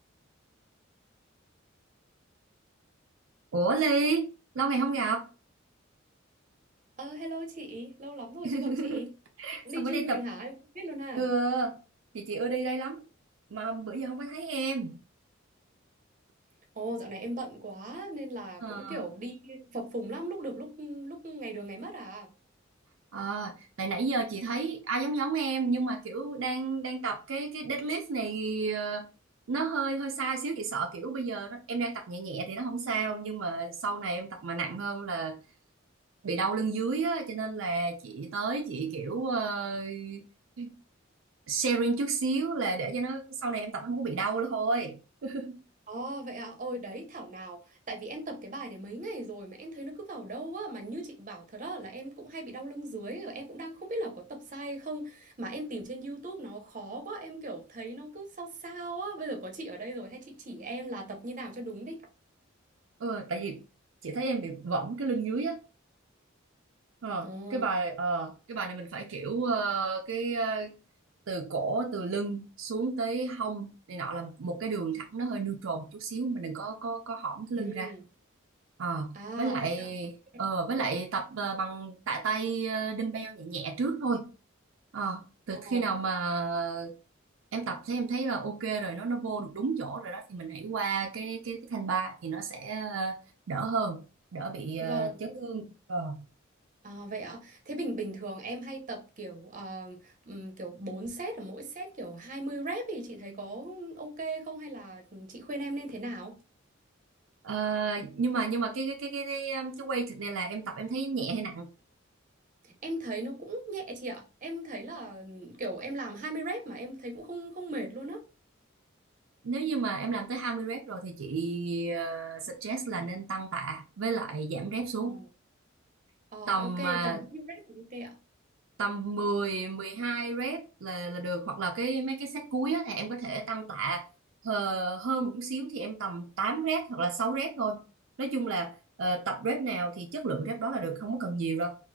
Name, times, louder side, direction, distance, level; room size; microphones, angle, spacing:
voice 1, 3.5-5.3 8.4-9.0 9.4-10.2 11.1-11.7 12.1-13.0 13.5-15.0 18.6-19.1 23.1-29.1 29.5-35.4 36.2-40.2 40.6-40.7 41.5-45.0 45.2-45.6 63.0-63.6 64.0-65.6 67.0-70.7 71.3-77.9 78.8-84.3 84.9-86.9 87.5-93.2 93.5-94.0 94.3-95.6 95.9-96.2 107.4-111.7 119.4-125.2 126.5-127.2 128.8-134.1 134.4-137.8 138.2-138.7 139.0-141.8, right 4 dB, 75° right, 0.5 m, -31 dB
voice 2, 7.0-9.1 9.6-11.3 16.8-22.3 45.9-62.0 67.2-67.7 77.6-78.0 79.1-79.9 80.3-80.4 85.5-85.9 94.8-95.2 96.8-106.4 112.8-118.2 125.0-125.2 126.3-128.2, right 1 dB, 40° right, 0.7 m, -38 dB
3.8 x 2.5 x 2.2 m
head